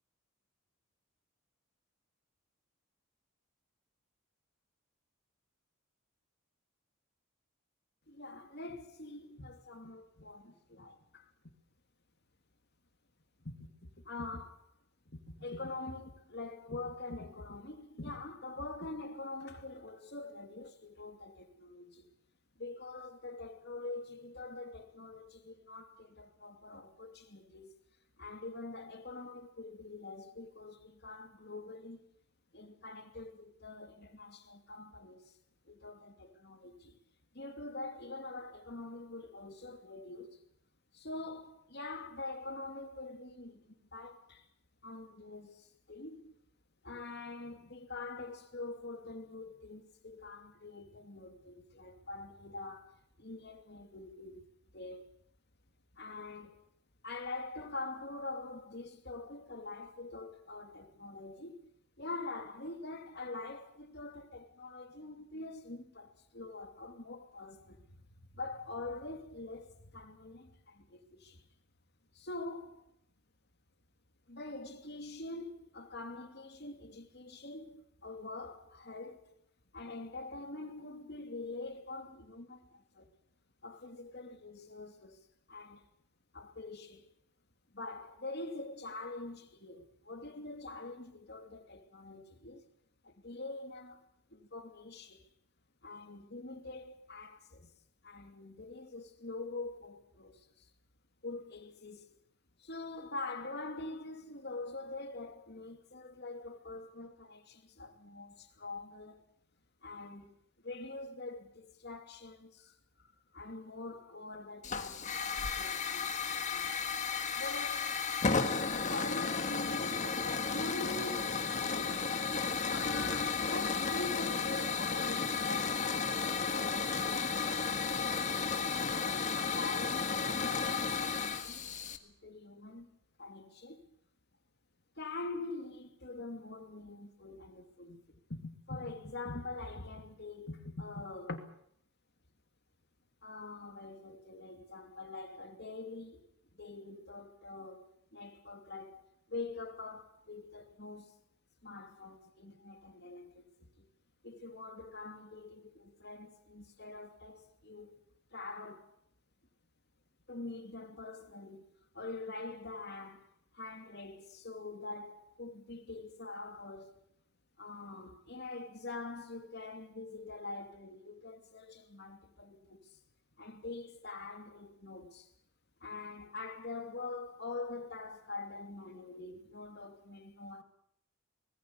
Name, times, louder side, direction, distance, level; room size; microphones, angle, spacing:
voice 1, 8.1-11.3 13.4-14.7 15.1-22.1 22.6-27.7 28.2-32.0 32.5-35.3 35.7-37.0 37.3-40.4 40.9-44.5 44.8-46.3 46.8-54.5 54.7-55.1 55.9-56.7 57.0-61.6 62.0-68.0 68.3-71.4 72.1-72.9 74.3-79.3 79.7-83.1 83.6-85.8 86.3-87.1 87.7-92.7 93.0-95.3 95.8-97.7 98.0-100.7 101.2-102.1 102.6-109.2 109.8-110.3 110.6-113.1 113.3-116.9 117.3-118.1 118.7-122.1 122.7-128.2 128.9-131.7 132.0-133.9 135.0-141.5 143.2-146.3 146.6-151.2 151.6-153.9 154.2-158.0 158.3-158.9 160.3-167.0 167.6-173.0 173.4-175.3 175.8-180.6, left 3 dB, 50° left, 2.7 m, -45 dB
Hiss / Fire, 114.6-132.0, left 5 dB, 35° left, 1.7 m, -33 dB
25.5 x 20.0 x 7.1 m
head